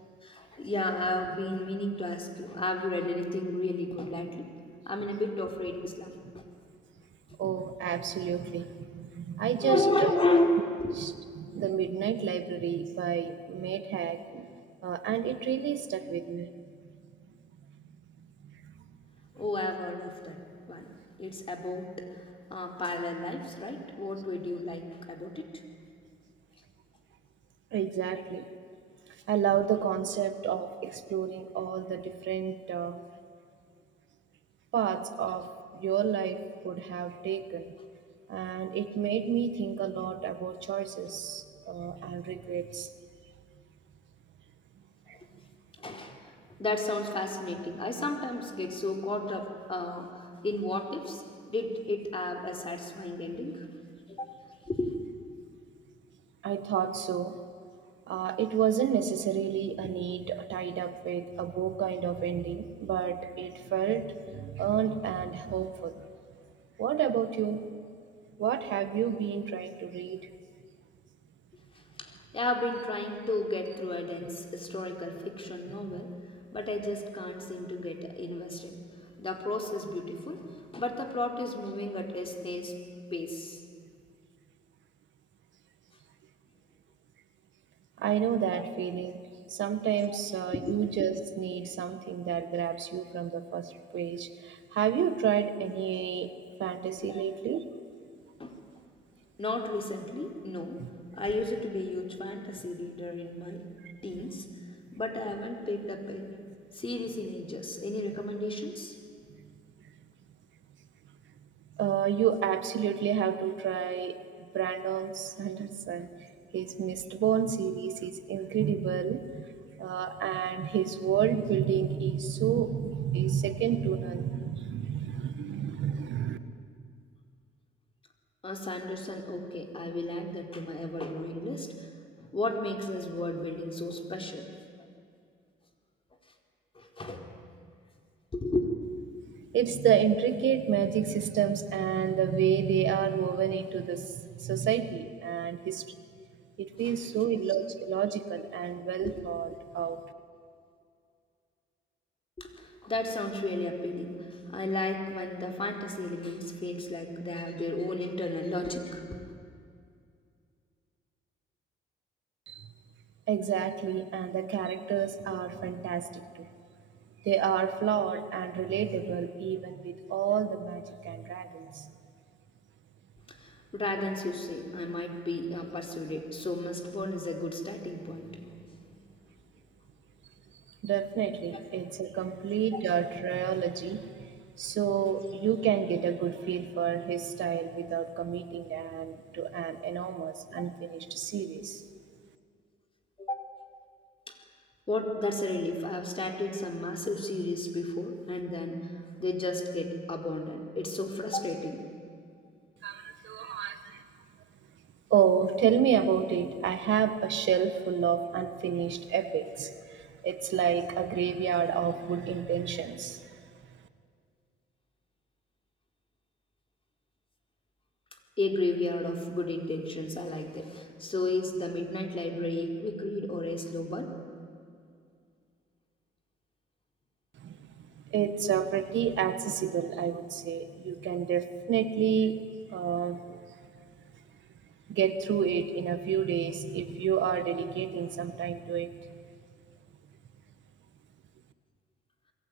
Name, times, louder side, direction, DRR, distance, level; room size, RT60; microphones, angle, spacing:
voice 1, 0.2-4.5 4.9-6.4 9.6-11.0 19.3-20.4 20.7-20.9 21.2-22.2 22.5-25.5 45.8-46.1 46.6-51.2 51.5-53.6 54.1-54.3 54.7-54.9 72.0-76.1 76.5-78.7 79.2-82.7 83.1-83.6 88.5-88.6 90.5-90.7 97.0-97.2 98.4-98.6 99.4-100.8 101.1-103.6 104.0-104.4 104.9-106.3 106.7-108.9 128.4-131.9 132.2-134.5 136.7-137.2 138.3-138.7 146.8-147.0 149.0-149.1 152.4-159.3 173.3-178.9 190.6-190.7 193.2-193.4 194.3-194.4 194.9-198.9 199.2-201.8 203.4-203.6 218.4-224.1, left 2 dB, 25° left, 4 dB, 4.6 m, -33 dB
voice 2, 7.4-10.2 10.9-14.5 14.8-16.5 27.7-28.5 29.3-33.0 34.7-35.5 35.7-37.7 38.3-42.9 56.4-57.4 58.1-66.0 66.8-67.6 68.4-70.2 75.9-76.0 88.0-89.2 89.5-96.3 96.6-97.7 100.8-100.9 111.8-114.2 114.5-116.1 116.5-119.4 119.8-126.4 139.5-145.9 146.6-150.0 162.5-162.7 163.3-166.5 167.2-171.9 180.8-191.8 202.8-204.0 205.1-213.2 227.4-227.6 228.1-232.4 232.7-233.4 234.9-238.9, right 9 dB, 70° right, 10 dB, 1.7 m, -30 dB
27.5 x 22.0 x 9.8 m, 2.3 s
cardioid pair, 90°, 20 cm